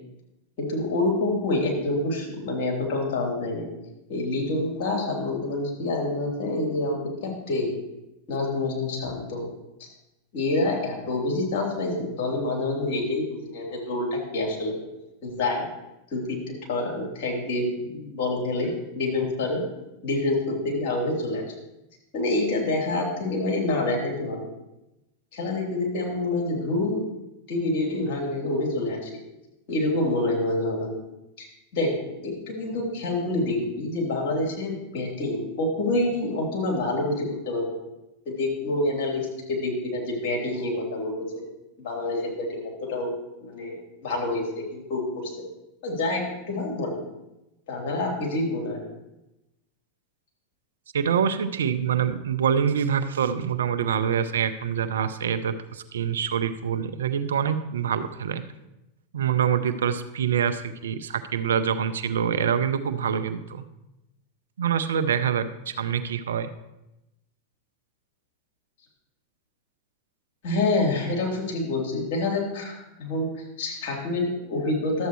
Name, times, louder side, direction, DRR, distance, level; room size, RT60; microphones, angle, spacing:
voice 1, 0.6-3.7 4.1-7.8 8.3-9.5 9.8-9.9 10.3-14.8 15.2-15.7 16.1-19.6 20.0-21.4 22.1-24.5 25.3-27.0 27.5-29.1 29.7-31.0 31.4-31.5 31.7-31.9 32.2-37.8 38.2-41.4 41.8-43.1 43.4-45.3 45.8-47.0 47.7-48.9 70.4-75.1, left 2 dB, 60° left, -1 dB, 3.2 m, -27 dB
voice 2, 50.9-58.4 59.1-63.6 64.6-66.5, right 8 dB, 80° right, 11 dB, 0.6 m, -25 dB
12.5 x 7.9 x 3.1 m, 0.93 s
hypercardioid pair, 95°, 0 cm